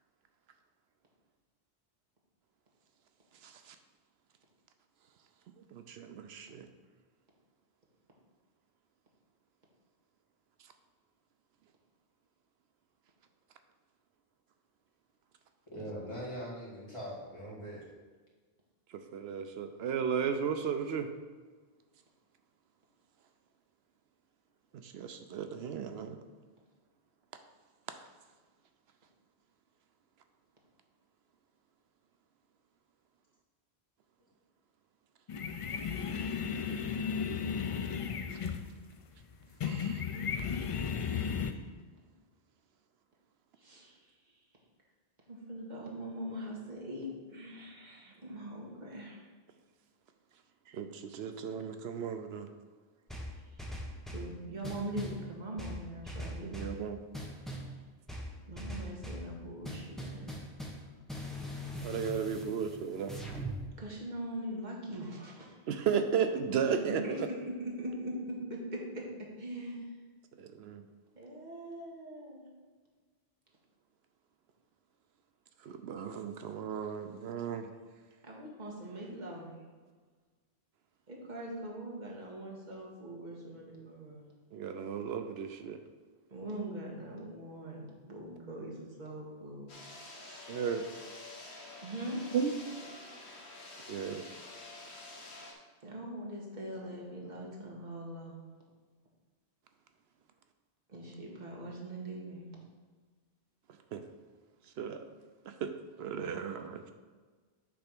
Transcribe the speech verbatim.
Отже, верши. شوف اليسار. يلا يا وصل وجه. مش قاصد هذا هنا. Sittet alle kameraer. Jag har blivit kamera när jag kör bil. Ja, bra. Nu kan jag säga bullshit. Vad gör vi bullshit eller? Kanske någon är lucky. Damn. Bara från kameran. I was on some meatloaf. If cars come, we got that one soul food restaurant in Monroe. You got a whole lot of this shit. We don't got that one, but we go eat some soul food. Yeah. Hmm? Yeah. I don't want this stale ass meatloaf. It's gonna hold low. And shit probably worse than the D V. Shut up. Whatever.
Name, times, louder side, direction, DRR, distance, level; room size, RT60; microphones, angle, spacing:
voice 1, 3.4-3.7 5.7-6.7 18.9-21.1 24.7-26.2 39.6-40.0 50.7-52.5 56.4-57.0 61.8-63.1 65.7-67.0 70.4-70.8 75.6-77.7 84.5-85.8 90.5-90.9 92.3-92.5 93.9-94.2 103.9-104.0 104.8-105.0 105.6-105.7 106.0-106.9, right 7 dB, 75° right, 7 dB, 0.8 m, -35 dB
voice 2, 15.7-17.8, equal, 30° left, -6 dB, 2.1 m, -41 dB
sound 1, 35.3-41.5, left 6 dB, 60° left, 0.3 m, -34 dB
voice 3, 43.6-44.1 45.3-49.2 53.5-53.7 54.1-56.5 58.5-60.3 63.8-65.6 66.6-69.9 71.1-72.4 78.2-79.6 81.1-84.2 86.3-89.7 90.1-90.6 91.8-92.2 95.8-98.3 100.9-102.5, right 1 dB, 45° right, -2 dB, 1.5 m, -42 dB
sound 2, 53.1-54.3 54.6-55.2 55.6-56.8 57.1-57.7 58.1-59.3 59.6-60.8 61.1-63.6, equal, ahead, 0.8 m, -41 dB
sound 3, 89.7-95.5, left 2 dB, 80° left, 1.5 m, -48 dB
8.6 x 3.4 x 6.0 m, 1.4 s
omnidirectional pair, 1.1 m